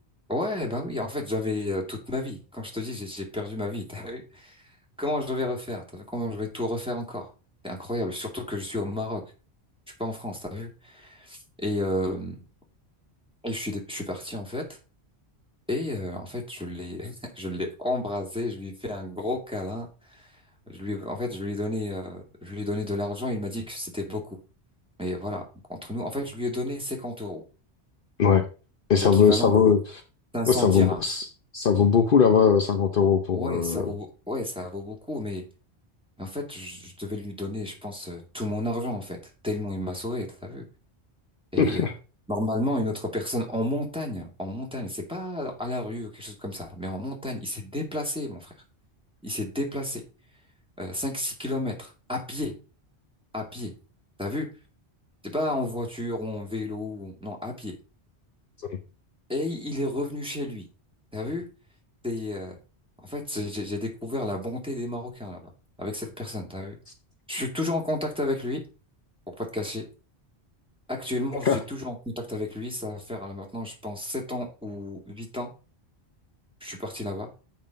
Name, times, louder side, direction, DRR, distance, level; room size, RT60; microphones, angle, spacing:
voice 1, 0.3-4.6 5.0-7.3 7.6-9.2 10.0-12.4 13.4-14.6 15.7-20.3 20.7-24.4 25.0-25.4 25.7-27.4 29.0-29.7 30.3-31.0 33.3-35.4 36.2-39.2 39.4-40.7 41.5-41.9 42.3-48.5 49.2-50.0 50.8-52.5 53.3-53.7 54.2-54.5 55.2-57.7 59.3-60.7 61.1-61.4 62.0-62.6 63.0-65.5 65.8-66.8 67.3-68.6 69.3-69.9 70.9-75.5 76.6-77.3, left 1 dB, 5° right, -1 dB, 2.2 m, -32 dB
voice 2, 28.9-29.8 30.5-31.3 31.5-33.9 41.6-41.9 71.4-71.6, left 6 dB, 55° left, 5 dB, 0.9 m, -20 dB
7.5 x 5.4 x 5.1 m, 0.35 s
omnidirectional pair, 1.1 m